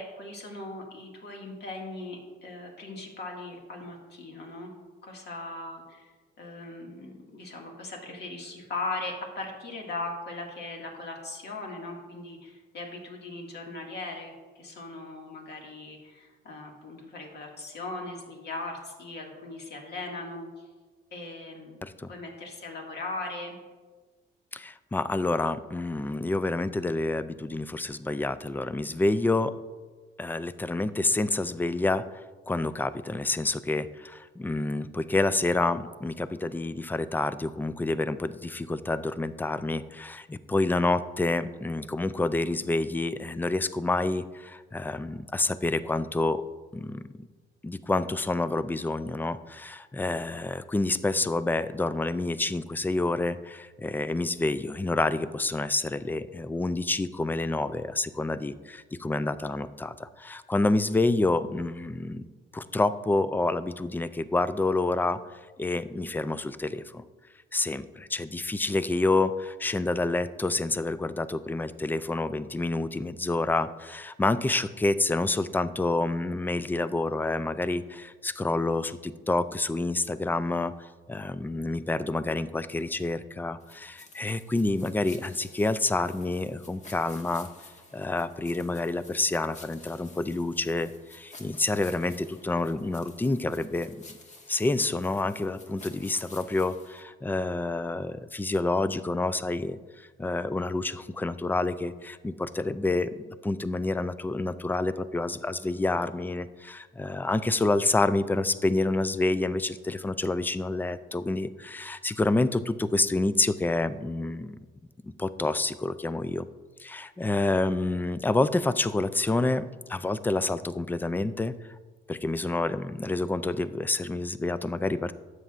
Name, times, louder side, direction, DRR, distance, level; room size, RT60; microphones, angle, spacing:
voice 1, 0.0-4.7 5.0-20.7 21.1-21.8 22.1-23.6, left 2 dB, 55° left, 0 dB, 2.1 m, -39 dB
voice 2, 24.5-29.5 30.2-32.0 32.5-46.4 46.7-47.3 47.6-62.2 62.5-65.2 65.6-67.0 67.5-87.5 87.9-93.9 94.5-103.1 103.4-114.6 115.0-116.5 116.8-121.5 122.1-125.1, left 2 dB, 10° left, 14 dB, 0.4 m, -28 dB
sound 1, 83.6-97.0, left 2 dB, 35° left, 1.3 m, -51 dB
12.5 x 8.0 x 2.5 m, 1.3 s
cardioid pair, 90°, 20 cm